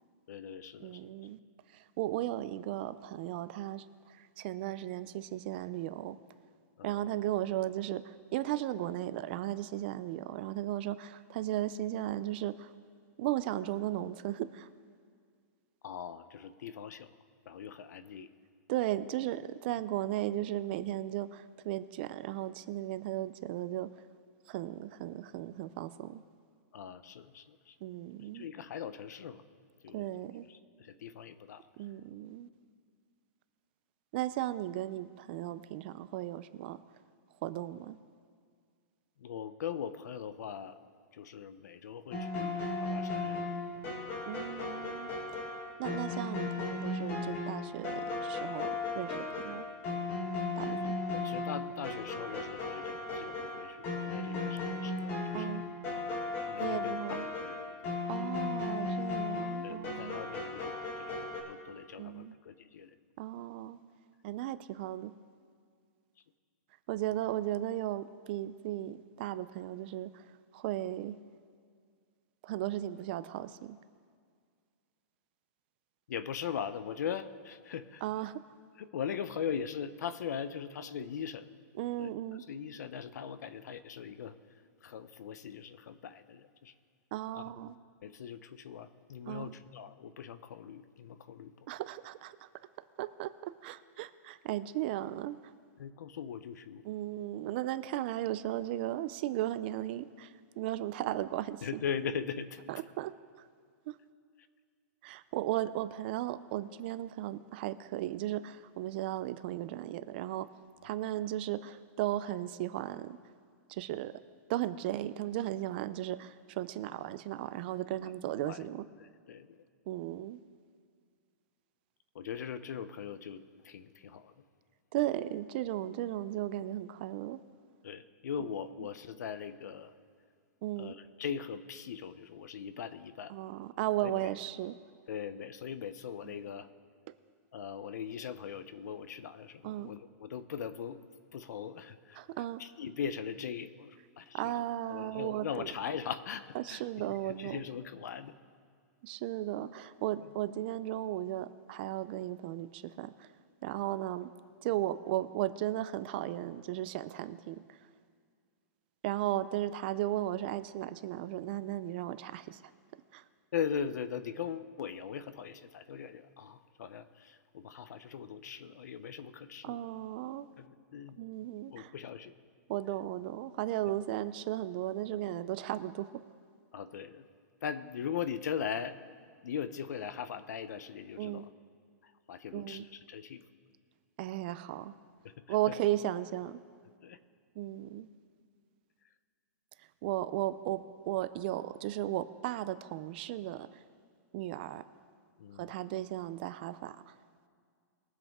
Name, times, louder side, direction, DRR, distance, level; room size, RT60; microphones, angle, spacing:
voice 1, 0.3-1.1 6.8-7.0 15.8-17.1 17.5-18.3 26.7-27.8 28.3-29.4 29.8-30.1 30.5-31.6 39.2-40.8 41.1-44.0 50.7-55.6 56.4-58.0 59.6-62.9 76.1-78.0 78.8-81.5 82.0-82.1 82.5-84.4 84.8-86.7 87.3-87.4 88.0-91.7 95.8-96.8 101.6-102.7 118.0-118.1 118.4-118.6 119.0-119.6 122.1-124.3 127.8-129.9 130.8-133.3 134.0-134.1 135.1-136.7 137.5-141.0 141.3-142.2 142.6-144.5 144.9-148.3 163.5-169.8 170.6-170.7 170.9-171.2 171.7-172.3 176.7-177.3 177.6-179.0 179.4-181.5 182.0-183.4 185.2-185.4 187.0-187.2 195.4-195.7, left 8 dB, 80° left, 14 dB, 0.7 m, -40 dB
voice 2, 0.8-1.4 1.7-6.2 6.8-12.7 13.2-14.7 18.7-23.9 24.5-26.2 27.8-28.5 29.9-30.5 31.8-32.5 34.1-36.8 37.4-38.0 44.3-45.1 45.8-49.7 50.6-51.0 55.3-55.6 56.6-57.3 58.1-60.2 62.0-62.3 63.2-63.8 64.2-65.1 66.9-70.3 70.5-71.2 72.4-73.8 78.0-78.4 81.7-82.4 87.1-87.8 89.3-89.5 91.7-92.5 93.0-95.4 96.8-101.7 102.7-103.1 103.9-104.0 105.0-110.5 110.8-113.2 113.7-114.1 114.5-118.8 119.9-120.4 124.9-127.4 128.8-128.9 130.6-131.0 133.3-134.8 136.2-136.3 139.6-139.9 142.2-142.6 144.3-145.7 146.5-147.6 149.0-153.3 153.6-154.3 154.6-157.8 159.0-162.7 163.1-163.2 169.6-170.5 171.2-171.9 172.7-176.2 181.2-181.5 182.5-182.9 184.2-184.9 185.5-186.6 187.6-188.1 190.0-193.8 194.3-194.8 195.6-197.2, right 14 dB, 35° right, 14 dB, 0.4 m, -36 dB
sound 1, 42.1-61.4, left 3 dB, 20° left, 1.5 m, -36 dB
22.0 x 7.8 x 3.6 m, 2.1 s
supercardioid pair, 170°, 9 cm